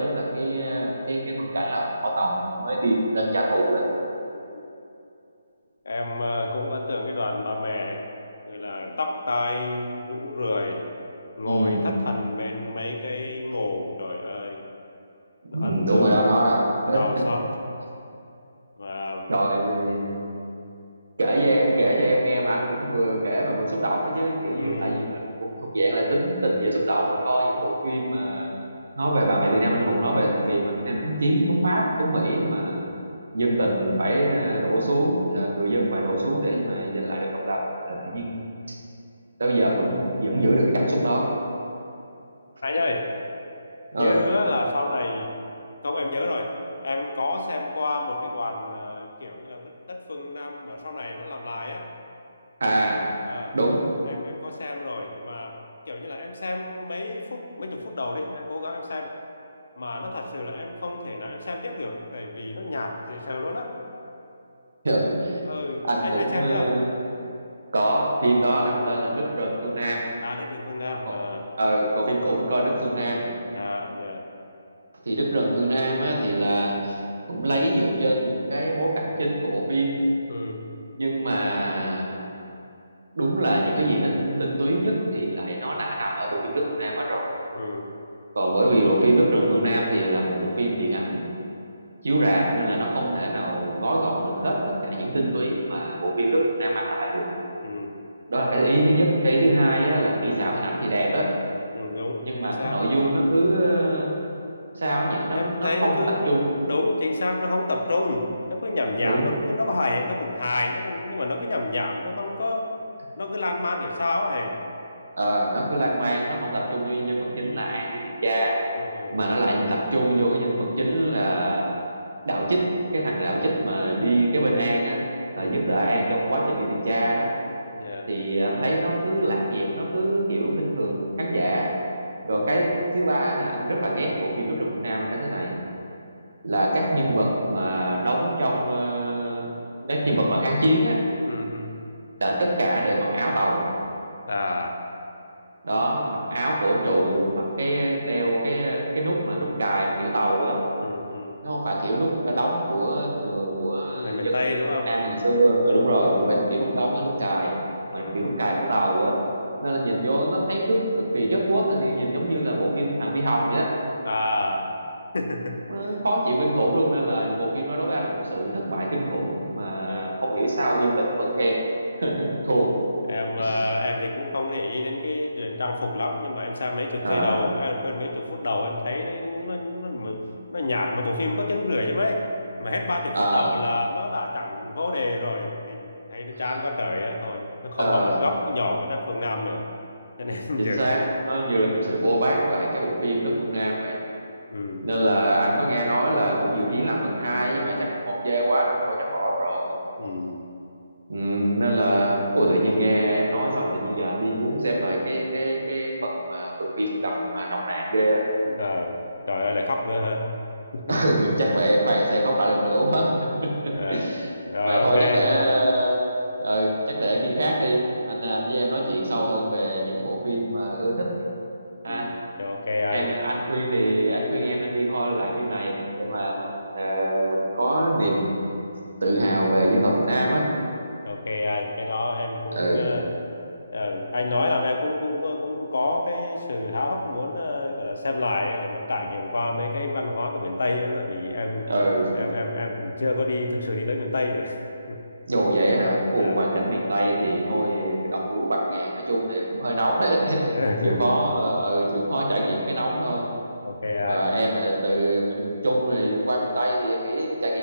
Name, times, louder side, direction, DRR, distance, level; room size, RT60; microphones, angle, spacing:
voice 1, 0.0-3.8 11.5-11.9 15.5-17.2 19.3-20.1 21.2-28.5 29.0-32.8 33.3-38.4 38.7-38.8 39.4-41.3 43.9-44.2 52.6-53.1 53.5-53.8 64.8-65.4 65.8-66.8 67.7-70.1 71.0-71.2 71.6-73.3 75.1-76.9 77.3-79.9 80.9-82.1 83.1-87.3 88.3-91.2 92.0-97.2 98.3-101.3 102.2-104.2 104.8-106.5 109.0-109.3 115.1-118.6 119.1-121.7 122.2-125.0 125.3-127.4 128.1-131.7 132.2-135.5 136.4-139.5 139.8-141.1 142.2-143.7 145.6-150.6 151.4-157.6 157.9-159.3 159.6-163.7 165.7-171.6 172.0-172.8 173.4-173.5 177.0-177.4 183.1-183.6 187.8-188.2 190.6-194.0 194.8-199.7 201.1-208.2 210.9-214.3 214.7-216.0 216.4-221.1 221.8-222.2 222.9-228.7 229.0-230.5 232.5-232.8 241.7-242.2 245.3-250.5 250.8-253.3 254.0-257.6, right 1 dB, 70° right, -1 dB, 0.6 m, -24 dB
voice 2, 4.3-4.8 5.9-8.1 8.5-10.8 11.4-14.6 15.5-16.6 16.8-17.5 18.8-19.6 24.6-25.1 32.4-32.6 42.6-43.0 44.0-45.3 45.8-46.5 46.8-51.9 53.3-53.6 54.1-55.6 55.9-59.1 59.8-63.7 65.4-66.8 68.7-68.9 70.2-71.4 73.5-74.2 80.3-80.6 87.5-87.9 97.6-98.0 101.7-102.8 105.3-106.2 106.7-112.7 113.2-114.6 118.7-119.2 125.3-125.6 127.7-128.1 132.4-132.7 141.3-141.7 144.2-144.8 150.8-151.4 153.9-154.9 156.1-156.4 157.9-158.4 164.0-164.7 165.1-165.5 169.9-170.2 173.1-180.2 180.5-182.2 182.6-189.6 190.2-190.8 194.5-194.9 200.0-200.4 208.5-209.0 209.3-210.3 210.7-211.3 212.1-212.2 213.7-214.1 214.5-215.3 221.9-223.1 226.0-226.3 231.0-233.1 233.7-241.7 242.1-245.0 246.2-246.5 250.5-251.1 253.6-254.3, left 2 dB, 65° left, 3 dB, 0.3 m, -28 dB
5.0 x 2.2 x 2.5 m, 2.6 s
hypercardioid pair, 180°, 0 cm